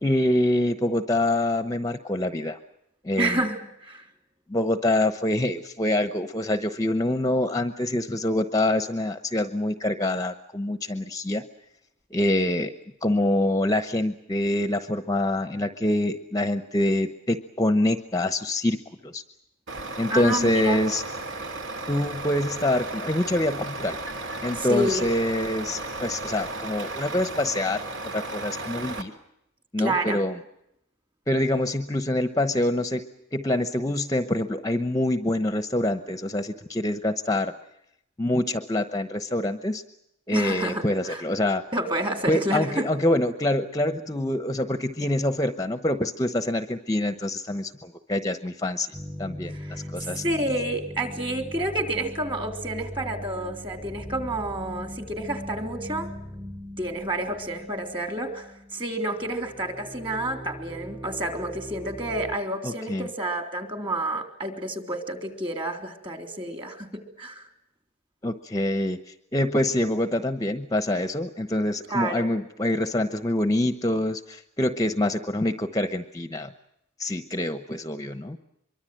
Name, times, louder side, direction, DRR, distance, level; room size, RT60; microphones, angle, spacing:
voice 1, 0.0-2.6 3.0-3.4 4.5-11.4 12.1-12.7 13.0-18.8 19.0-19.2 20.0-21.0 21.9-24.0 24.4-27.8 28.1-29.1 29.7-30.3 31.3-33.0 33.3-37.5 38.2-39.8 40.3-41.6 42.3-48.9 49.2-50.2 62.6-63.1 68.2-69.0 69.3-76.5 77.0-78.4, left 1 dB, 15° left, 10 dB, 0.9 m, -25 dB
voice 2, 3.2-4.0 20.1-20.8 24.5-25.1 29.8-30.2 40.3-41.2 41.7-42.8 49.5-56.1 56.8-67.5 71.9-72.2, right 1 dB, 25° right, 6 dB, 3.4 m, -29 dB
Truck, 19.7-29.0, right 2 dB, 60° right, 2.9 m, -35 dB
sound 1, 48.9-58.9 59.1-62.4, equal, 5° right, 1.1 m, -40 dB
24.5 x 23.5 x 7.8 m, 0.81 s
head